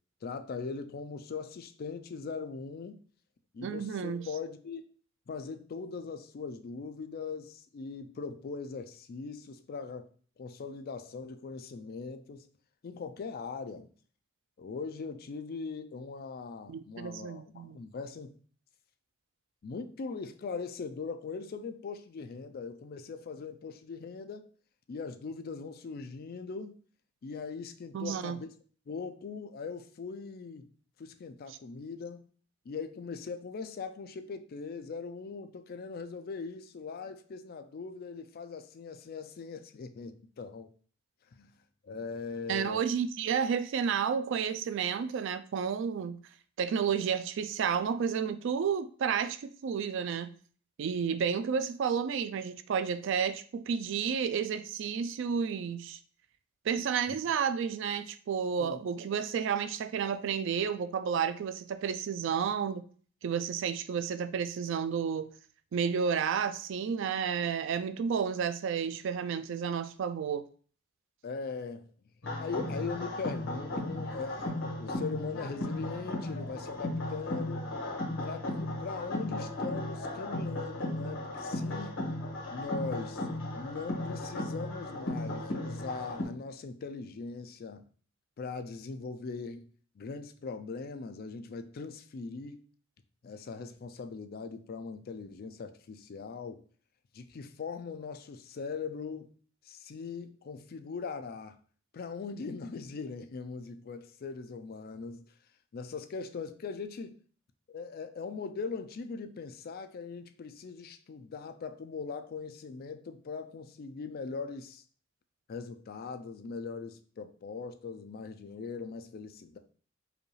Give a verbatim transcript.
trata ele como seu assistente zero um e você Uhum. pode fazer todas as suas dúvidas e propor exercícios para consolidação de conhecimentos em qualquer área. Hoje eu tive uma, uma, Interessante. uma conversa muito esclarecedora com ele sobre imposto de renda. Eu comecei a fazer o imposto de renda e as dúvidas vão surgindo, e aí esquentou a Uhum. cabeça um pouco. Aí eu fui, fui esquentar a comida, e aí comecei a conversar com o G P T zero um. Estou querendo resolver isso lá, e fiquei na dúvida. Ele faz assim, assim, assim, assim. Então, É, é, hoje em dia, refinar o conhecimento, né, com tecnologia artificial é uma coisa muito prática e fluida, né? E bem o que você falou mesmo, a gente pode até, tipo, pedir exercícios personalizados, né? Tipo, o que você realmente está querendo aprender, o vocabulário que você está precisando, que você sente que você está precisando melhorar, assim, né? É muito bom usar essas ferramentas a nosso favor. É, aí, aí eu me pergunto, é, o ser humano é resiliente, ele vai se adaptando para que, para onde estamos caminhando, né? Porque se nós não precisamos mais usar a nossa inteligência para desenvolver grandes problemas, a gente vai transferir essa responsabilidade para uma inteligência artificial. De que forma o nosso cérebro se configurará? Para onde nós iremos enquanto seres humanos nessas questões? Porque a gente é, é é um modelo antigo de pensar que a gente precisa estudar para acumular conhecimento para conseguir melhores resultados, melhores propostas, mais dinheiro, mais felicidade.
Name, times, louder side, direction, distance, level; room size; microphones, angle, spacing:
voice 1, 0.2-3.0 3.5-4.8 5.3-10.1 10.4-12.5 12.8-13.9 14.6-18.4 19.6-24.5 24.9-26.8 27.2-28.5 28.9-30.7 31.0-32.2 32.7-40.7 41.3-41.5 41.8-42.8 58.6-58.8 71.2-71.9 72.4-77.7 78.2-81.9 82.5-83.3 83.5-87.8 88.4-89.7 90.0-92.6 93.2-96.6 97.1-99.3 99.7-101.6 101.9-105.2 105.7-107.1 107.7-114.8 115.5-119.6, left 4 dB, 50° left, 0.4 m, -40 dB
voice 2, 3.6-4.3 16.7-17.8 27.9-28.4 31.5-31.6 42.5-46.2 46.6-50.3 50.8-56.0 56.6-62.8 63.2-65.3 65.7-70.4, right 7 dB, 65° right, 0.3 m, -31 dB
sound 1, 72.2-86.2, left 1 dB, 80° left, 1.4 m, -36 dB
4.9 x 2.3 x 3.1 m
head